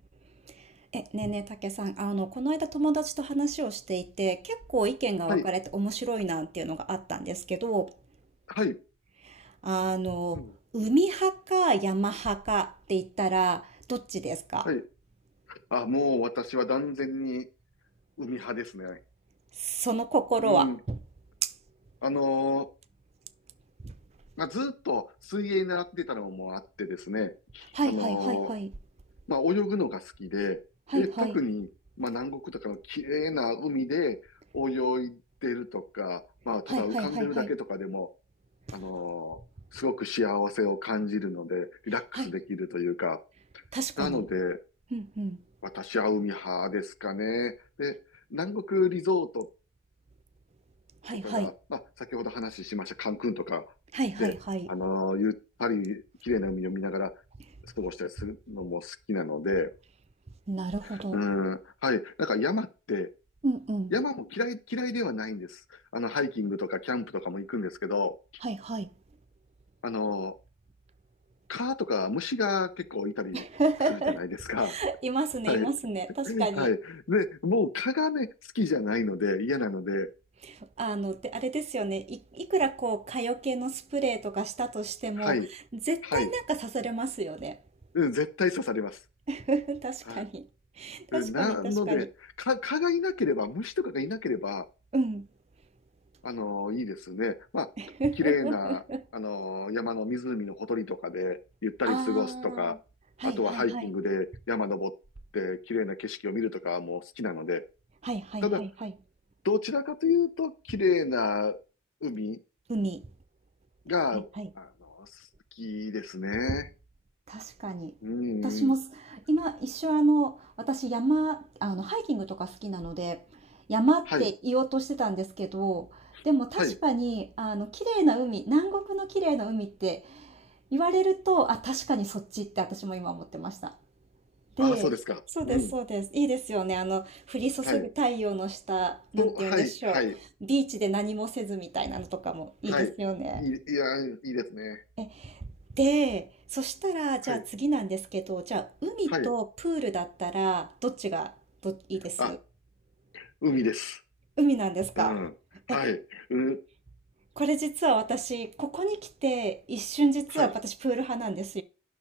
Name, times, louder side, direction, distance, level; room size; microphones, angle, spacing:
voice 1, 0.9-7.9 9.2-10.4 10.7-14.7 19.6-21.0 21.4-21.5 23.8-23.9 27.7-28.7 30.9-31.4 36.7-37.5 38.7-38.8 42.1-42.3 43.7-44.2 44.9-45.4 51.0-51.5 53.9-54.7 60.5-61.2 63.4-63.9 68.4-68.9 73.3-74.2 74.6-76.7 80.5-85.4 85.7-87.6 89.3-90.5 90.8-92.1 94.9-95.3 97.8-99.0 101.8-102.8 103.2-103.9 108.0-108.9 112.7-113.1 114.1-114.5 116.5-116.6 117.3-118.0 118.4-123.2 123.7-130.4 130.7-133.8 134.6-134.9 135.4-140.0 140.4-143.4 145.0-145.5 145.7-151.3 151.6-152.4 154.4-155.2 155.7-155.9 157.4-161.6, right 3 dB, 30° right, 0.5 m, -29 dB
voice 2, 15.5-17.5 18.2-19.0 20.4-20.8 22.0-22.7 24.4-28.5 29.3-30.6 30.9-31.7 32.0-34.2 34.5-36.2 36.5-38.1 38.7-39.4 39.7-43.2 44.0-44.6 45.7-47.5 47.8-47.9 48.3-49.5 51.1-53.6 54.2-54.3 54.7-57.1 57.8-59.7 61.1-63.1 63.9-65.6 65.9-68.1 69.8-70.3 71.5-73.4 73.9-74.8 75.5-75.7 76.2-78.3 78.5-80.1 85.2-85.5 86.0-86.3 87.9-89.0 90.1-90.2 91.1-92.1 92.4-94.7 96.2-97.7 98.2-98.8 99.1-102.8 103.2-104.9 105.3-107.6 108.4-108.6 109.4-111.6 112.0-112.4 113.9-114.2 114.6-115.1 115.6-116.7 118.0-118.7 124.1-124.3 126.6-126.7 134.6-135.2 135.4-135.7 137.6-137.8 139.2-140.1 142.7-142.9 143.4-144.8 147.3-147.4 149.1-149.3 152.2-152.3 153.1-154.0 155.0-155.3 155.7-156.6 160.4-160.5, left 3 dB, 90° left, 0.7 m, -29 dB
11.0 x 6.2 x 4.3 m
head